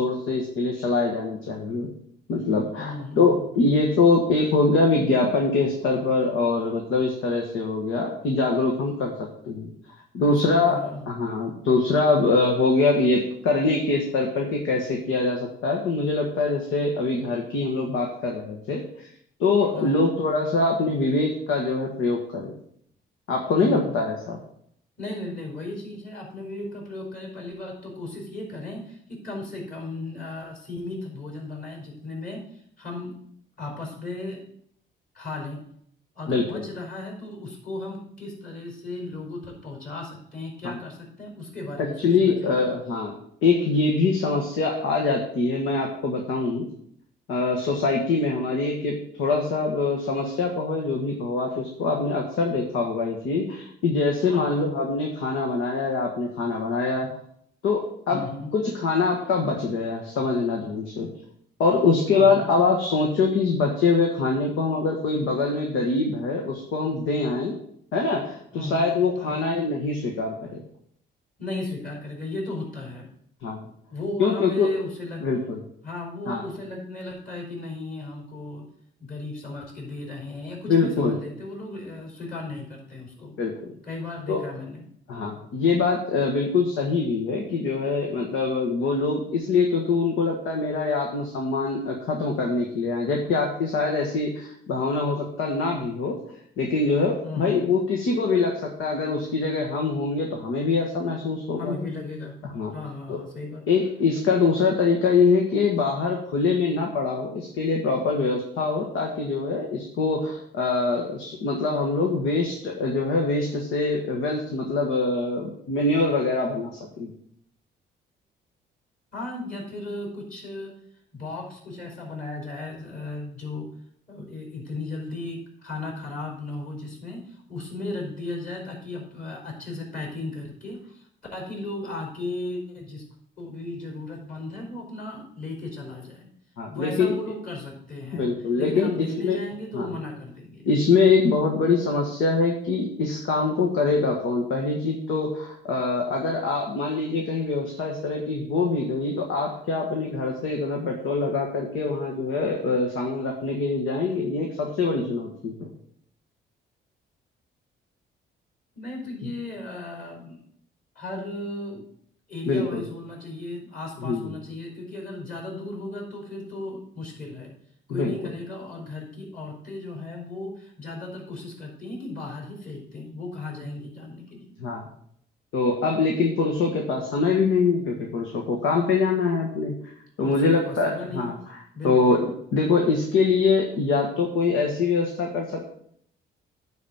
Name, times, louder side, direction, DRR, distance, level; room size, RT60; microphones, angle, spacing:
voice 1, 0.0-1.9 2.3-9.1 9.4-9.7 10.1-18.8 19.4-22.5 23.3-24.4 36.3-36.4 40.7-40.8 42.0-43.1 43.4-46.7 47.3-57.1 57.6-58.2 58.5-61.1 61.6-67.5 67.9-70.6 73.4-73.7 74.2-74.7 75.2-75.6 76.3-76.4 80.7-81.2 83.4-83.7 84.3-84.4 85.1-96.2 96.6-101.7 102.5-102.7 103.1-103.2 103.7-116.7 117.0-117.1 136.6-137.1 138.1-139.4 139.7-139.9 140.6-155.7 159.2-159.3 162.5-162.8 164.0-164.4 167.9-168.1 174.6-174.8 175.5-179.7 180.2-181.6 181.8-185.7, left 4 dB, 90° left, 0 dB, 1.4 m, -24 dB
voice 2, 2.8-3.5 10.2-11.0 19.7-20.1 23.6-24.0 25.0-33.2 33.6-34.5 35.1-35.6 36.1-42.7 54.2-54.6 58.1-58.5 62.1-62.5 68.5-69.5 71.4-73.1 73.9-75.3 75.8-78.7 79.0-83.3 83.9-84.8 97.2-97.6 101.6-102.3 102.7-103.6 119.1-120.7 121.1-123.7 124.1-133.0 133.4-136.3 136.7-138.3 138.6-140.7 158.7-160.4 160.9-161.9 162.3-167.5 167.9-174.6 180.2-181.3 181.7-182.2, left 2 dB, 45° left, -1 dB, 4.4 m, -35 dB
9.6 x 4.2 x 7.2 m, 0.66 s
cardioid pair, 90°, 20 cm